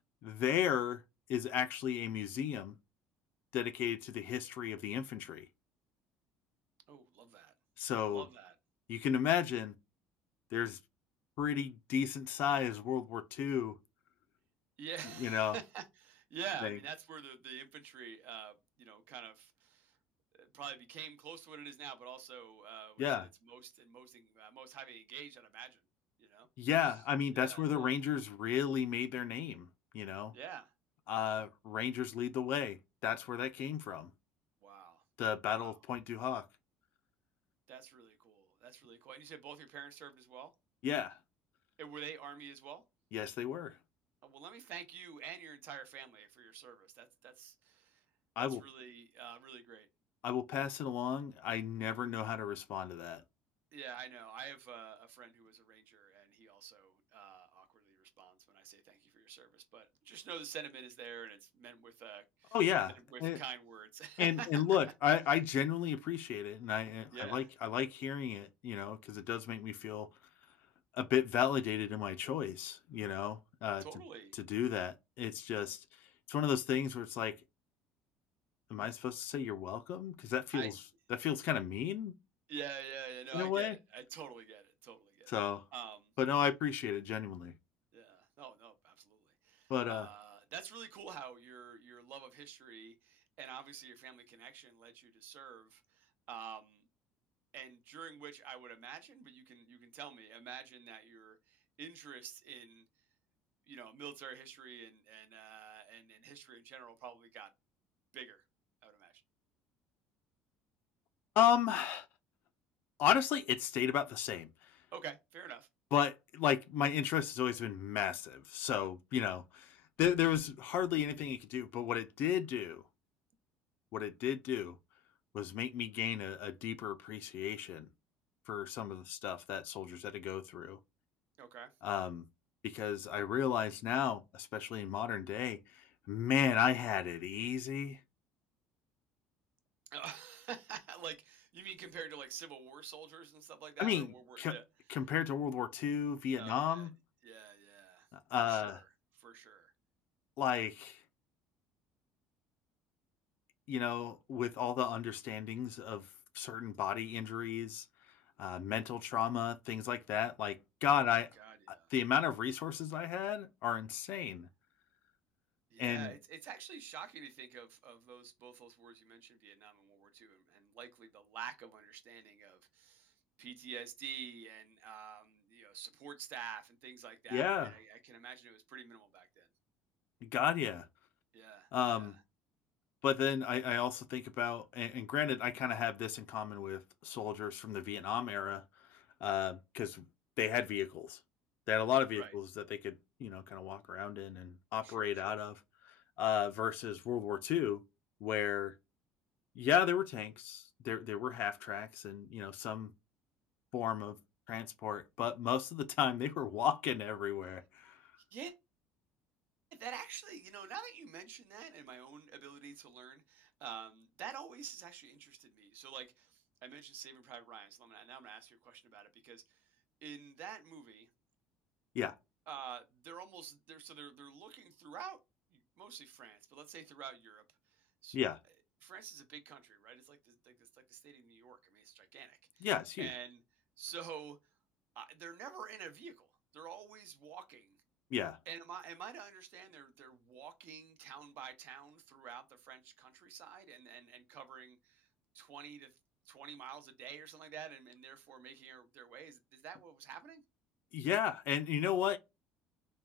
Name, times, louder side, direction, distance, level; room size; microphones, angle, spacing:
voice 1, 0.2-1.0 1.3-2.7 3.5-5.5 7.8-8.2 8.9-9.7 10.5-10.8 11.4-13.8 15.2-15.6 16.6-16.8 23.0-23.3 26.6-29.7 29.9-30.3 31.1-34.1 35.2-36.5 40.8-41.2 43.1-43.8 48.4-48.6 50.2-53.2 62.5-62.9 63.2-63.4 64.2-70.1 70.9-73.8 74.3-75.8 76.3-77.4 78.7-80.7 81.1-82.1 83.3-83.8 85.3-85.6 86.2-87.5 89.7-90.1 111.4-112.1 113.0-114.5 115.9-122.8 123.9-124.8 125.3-127.9 128.5-130.8 131.8-132.3 132.6-138.0 143.8-144.5 144.9-146.9 148.3-148.8 150.4-151.0 153.7-156.1 156.3-157.9 158.4-161.3 161.7-164.5 165.8-166.1 177.3-177.7 180.2-180.9 181.7-182.2 183.0-188.6 188.9-190.0 190.4-191.2 191.7-192.9 193.2-195.6 195.8-197.8 198.2-198.7 199.6-202.9 203.7-204.2 204.5-208.0 222.0-222.1 228.1-228.4 232.6-233.1 238.1-238.4 250.9-252.2, left 10 dB, 65° left, 0.3 m, -34 dB
voice 2, 6.9-7.5 8.1-8.5 14.8-19.9 20.4-25.8 26.2-26.5 26.8-26.9 27.3-28.0 30.3-30.7 34.6-35.0 35.5-35.7 37.7-40.5 41.8-42.8 44.2-48.0 48.4-49.9 53.7-62.6 63.1-64.6 67.1-67.5 73.8-74.4 80.5-80.7 82.5-85.4 85.7-86.1 87.9-89.2 89.4-96.8 97.5-102.8 103.7-107.5 108.1-108.4 108.8-109.1 114.9-115.7 131.4-131.7 139.9-144.6 146.3-146.9 147.2-148.1 148.4-148.9 149.2-149.7 161.0-161.9 165.7-173.1 173.4-179.5 181.3-182.2 192.1-192.3 194.8-195.4 208.3-208.5 209.7-219.6 220.0-221.1 222.5-225.2 225.5-227.4 228.0-228.2 228.8-232.7 233.0-233.4 233.8-234.4 235.0-236.3 236.5-237.7 238.5-245.1 245.3-245.9 246.3-250.4, right 8 dB, 60° right, 0.6 m, -49 dB
3.4 x 2.2 x 2.2 m
supercardioid pair, 100°, 4 cm